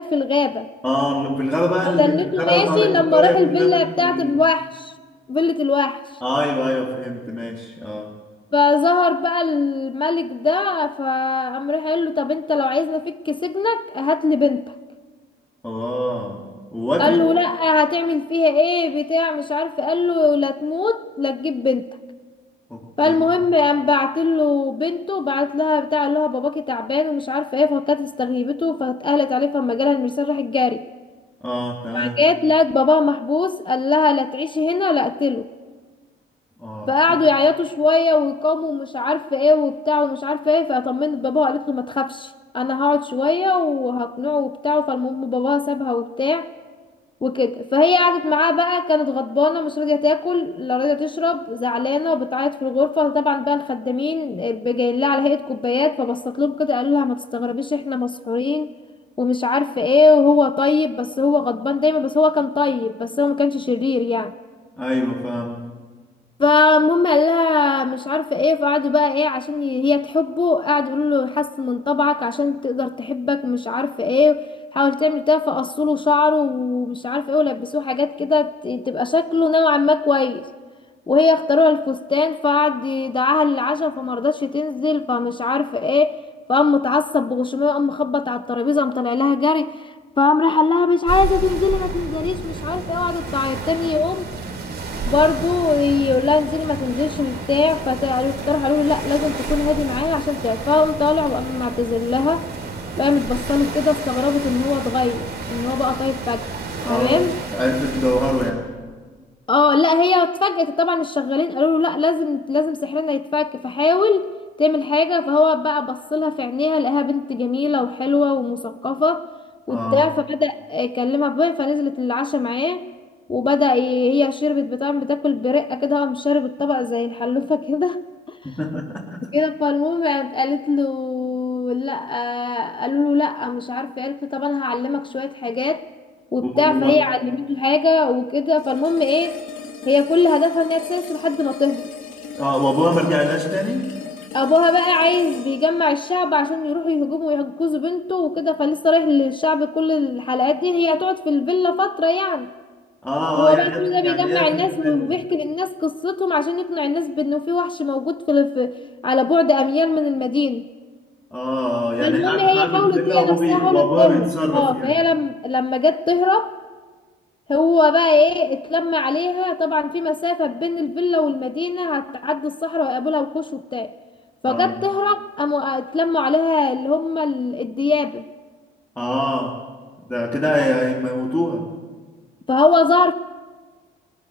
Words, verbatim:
في الغابة. اه في الغابة بقى. استنيته ماشي لما راح الفيلا بتاعت الوحش، فيلة الوحش. ايوه ايوه فهمت ماشي اه. فظهر بقى الملك ده، فقام راح قال له طب انت لو عايزني افك سجنك هات لي بنتك. اه قال له لا هتعمل فيها ايه بتاع مش عارف، قال له لا تموت لا تجيب بنتك. فالمهم قام بعت له بنته، بعت لها بتاع اللي هو باباكي تعبان ومش عارفه ايه، فكانت استغيبته فاتقهلت عليه، فلما جالها المرسال راحت جاري. اه تمام. فجت لقت باباها محبوس، قال لها لا تعيشي هنا لا اقتله. اه فقعدوا يعيطوا شويه ويقاموا ومش عارفه ايه وبتاع ومش عارفه ايه، فطمنت باباها قالت له ما تخافش انا هقعد شويه وهقنعه وبتاع. فالمهم باباها سابها وبتاع وكده. فهي قعدت معاه بقى، كانت غضبانه مش راضيه تاكل لا راضيه تشرب، زعلانه وبتعيط في الغرفه. طبعا بقى الخدامين جايين لها على هيئه كوبايات، فبصت لهم كده قالوا لها ما تستغربيش احنا مسحورين ومش عارفه ايه، وهو طيب بس هو غضبان دايما، بس هو كان طيب بس هو ما كانش شرير يعني. ايوه فاهم. فالمهم قال لها مش عارفه ايه، فقعدوا بقى ايه عشان هي تحبه، قعدوا يقولوا له حسن من طبعك عشان تقدر تحبك مش عارفه ايه، حاول تعمل كده. فقصوا له شعره ومش عارفه ايه ولبسوه حاجات كده تبقى شكله نوعا ما كويس، وهي اختاروها الفستان. فقعد يدعاها للعشاء فمرضتش تنزل فمش عارفه ايه، فقام متعصب بغشوميه وقام مخبط على الترابيزه قام طالع لها جري. فقام راح قال لها مش عايزه تنزلي ما تنزليش مش عارفه ايه، وقعدت تعيط. تاني يوم برضو يقول لها انزلي ما تنزلش وبتاع، فاقترحوا قالوا لا لازم تكون هادي معاها عشان تعرف. فقام طالع وقام معتذر لها، فقامت بصله كده استغربت ان هو اتغير ان هو بقى طيب فجأة. تمام عرفت تدوروا يعني. اه لا هي اتفاجئت طبعا، الشغالين قالوا له لا لازم لازم سحرنا يتفك، فحاول تعمل حاجه. فهو بقى بصلها في عينيها لقاها بنت جميله وحلوه ومثقفه وبتاع، فبدأ يكلمها بقى. فنزلت العشاء معاه وبدأ هي شربت بتاع بتاكل برقه كده، قام شارب الطبق زي الحلوفه كده كده. فالمهم قالت له لا، قالوا له لا مش عارفه، قالت له طب انا هعلمك شويه حاجات وبتاع. فهي علمته حاجه وكده. فالمهم ايه هي كل هدفها ان هي تسافر لحد ما تهرب. اه وابوها ما رجعلهاش تاني؟ ابوها بقى عايز بيجمع الشعب عشان يروحوا يهجموا وينقذوا بنته وكده، فلسه رايح للشعب. كل الحلقات دي هي هتقعد في الفيلا فتره يعني. اه هو بقى كل ده بيجمع الناس وبيحكي للناس قصتهم عشان يقنع الناس بانه في وحش موجود في على بعد اميال من المدينه. اه يعني المهم هي حاولت هي نفسها حاولت تهرب. اه فهي لما لما جت تهرب هو بقى ايه اتلم عليها. طبعا في مسافه بين الفيلا والمدينه هتعدي الصحراء ويقابلها وحوش وبتاع، فجت تهرب قاموا اتلموا عليها اللي هم الديابه. اه ده كده هيموتوها. فهو ظهر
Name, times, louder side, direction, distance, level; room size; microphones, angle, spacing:
voice 1, 0.0-0.7 1.8-4.9 5.3-6.0 8.5-14.7 17.0-21.9 23.0-30.8 31.9-35.5 36.9-46.5 47.2-58.7 59.2-64.3 66.4-80.4 81.1-86.2 86.5-94.3 95.1-102.5 103.0-106.5 106.9-107.3 109.5-114.3 114.6-119.3 119.7-122.8 123.3-128.0 128.4-128.5 129.3-135.8 136.3-139.4 139.8-141.9 144.3-152.5 153.3-158.8 159.0-160.6 162.0-164.3 164.5-166.5 167.5-173.9 174.4-178.2 182.5-183.1, left 4 dB, 25° left, 0.7 m, -20 dB
voice 2, 0.8-4.3 6.2-8.1 15.6-17.2 22.7-23.1 31.4-32.2 36.6-36.9 64.8-65.6 106.8-107.2 107.5-108.7 119.7-120.1 128.4-129.1 136.4-137.0 142.4-143.9 153.0-155.1 161.3-164.9 174.4-174.8 179.0-179.6 180.1-181.7, left 1 dB, 10° left, 3.3 m, -23 dB
sound 1, 91.1-108.5, right 3 dB, 55° right, 4.1 m, -30 dB
sound 2, 138.6-147.6, left 6 dB, 90° left, 2.9 m, -35 dB
21.0 x 19.0 x 7.9 m
cardioid pair, 90°, 20 cm